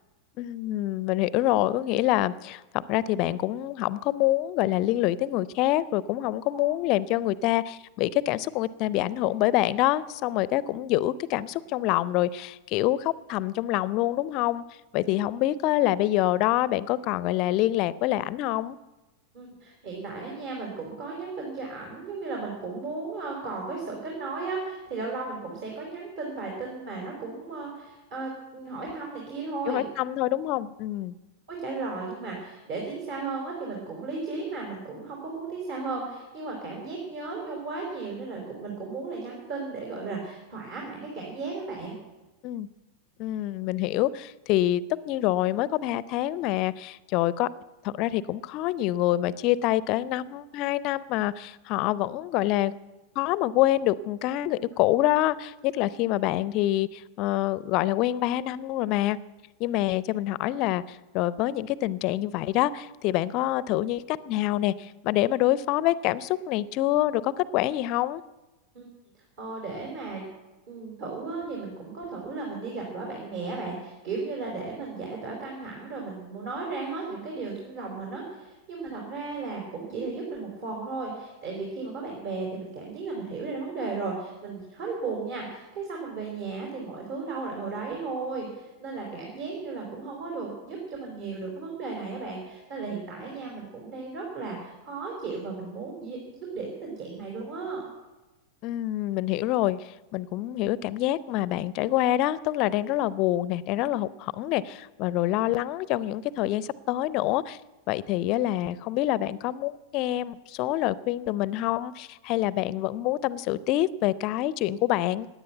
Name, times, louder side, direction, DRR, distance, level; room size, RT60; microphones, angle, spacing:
voice 1, 0.4-14.6 14.9-18.8 29.7-31.1 42.4-42.7 43.2-47.5 47.8-52.7 53.2-59.2 59.6-68.2 98.6-107.6 107.9-115.3, left 14 dB, 40° left, 20 dB, 0.6 m, -26 dB
voice 2, 19.3-29.9 31.5-42.0 68.7-68.9 69.4-70.2 70.7-97.8, right 4 dB, 45° right, -1 dB, 4.0 m, -35 dB
17.5 x 10.5 x 8.0 m, 1.1 s
figure-of-eight pair, 90°, 0 cm